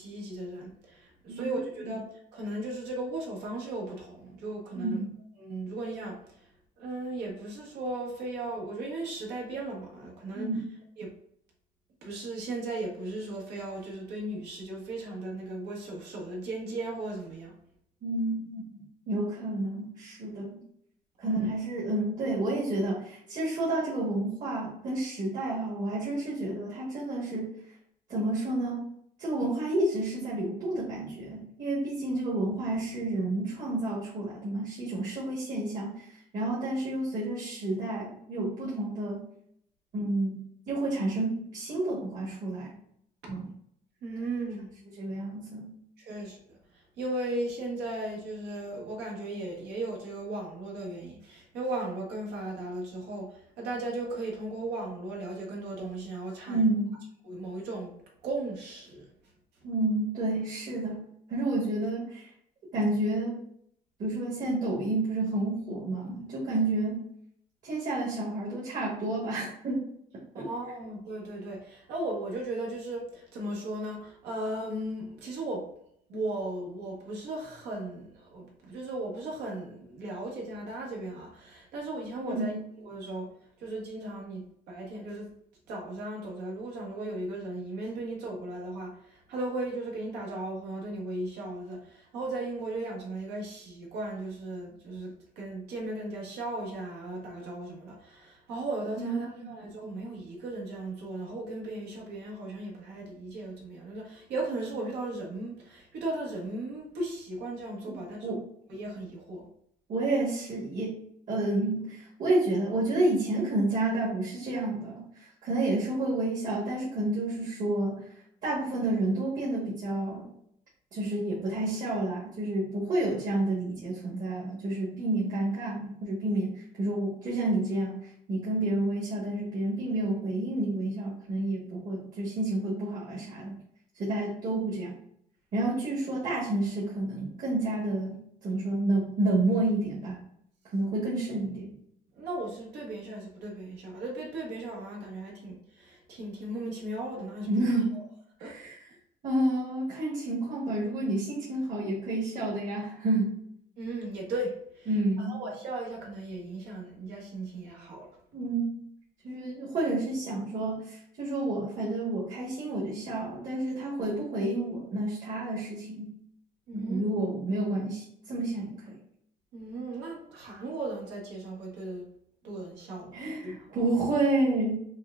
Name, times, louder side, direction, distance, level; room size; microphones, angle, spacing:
voice 1, 0.0-5.0 5.4-6.2 6.8-10.5 11.0-11.1 12.0-17.5 21.2-21.5 44.0-44.7 46.0-46.6 47.0-56.6 57.2-57.9 58.2-59.1 70.3-75.7 76.1-82.5 82.8-83.3 83.6-85.3 85.7-108.4 108.7-109.4 142.2-147.5 147.9-148.0 148.4-148.5 153.8-154.9 155.2-158.1 166.7-167.0 169.5-172.1 172.4-173.2 173.4-173.6, right 2 dB, 80° right, 1.2 m, -36 dB
voice 2, 1.3-1.9 4.7-5.1 10.3-10.6 18.0-20.6 21.2-27.5 28.1-28.8 29.2-39.2 39.9-42.7 43.3-43.5 45.0-45.7 56.5-57.0 59.6-61.0 61.3-62.3 62.7-63.3 64.0-67.0 67.6-69.8 70.3-70.5 82.2-82.6 99.0-99.5 108.2-108.4 109.9-111.0 111.3-118.0 118.4-120.3 120.9-133.6 133.9-134.9 135.5-140.2 140.7-141.7 147.4-148.0 148.4-148.8 149.2-153.3 154.9-155.4 158.3-158.7 159.2-166.1 166.7-169.0 173.1-174.8, right 2 dB, 50° right, 1.3 m, -30 dB
5.4 x 2.1 x 2.4 m
cardioid pair, 110°, 17 cm